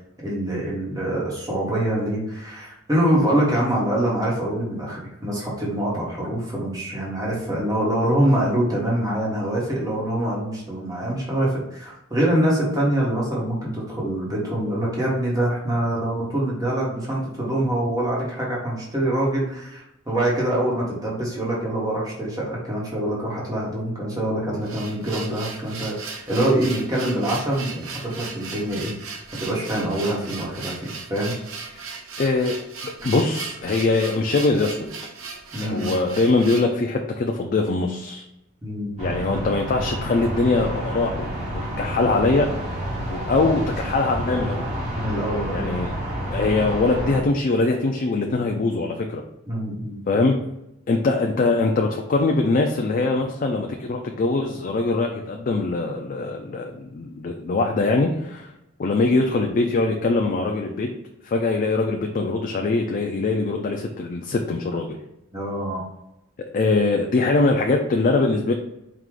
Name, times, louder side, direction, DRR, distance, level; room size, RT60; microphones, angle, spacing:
voice 1, 0.2-28.9 29.3-31.3 35.5-35.9 38.6-38.9 44.9-45.8 46.3-46.5 49.5-50.3 65.3-65.8, right 1 dB, 20° right, -5 dB, 1.3 m, -25 dB
sound 1, 24.4-36.7, right 5 dB, 90° right, 0.7 m, -37 dB
voice 2, 32.2-32.6 32.8-34.9 35.6-38.2 39.0-41.3 41.5-42.5 43.1-44.7 45.5-45.9 46.3-49.2 50.1-50.4 50.9-58.5 58.8-60.9 61.2-65.0 66.5-68.5, left 3 dB, 40° left, 2 dB, 0.4 m, -22 dB
sound 2, 39.0-47.2, equal, 35° right, 1.4 m, -29 dB
4.7 x 2.4 x 3.7 m, 0.87 s
head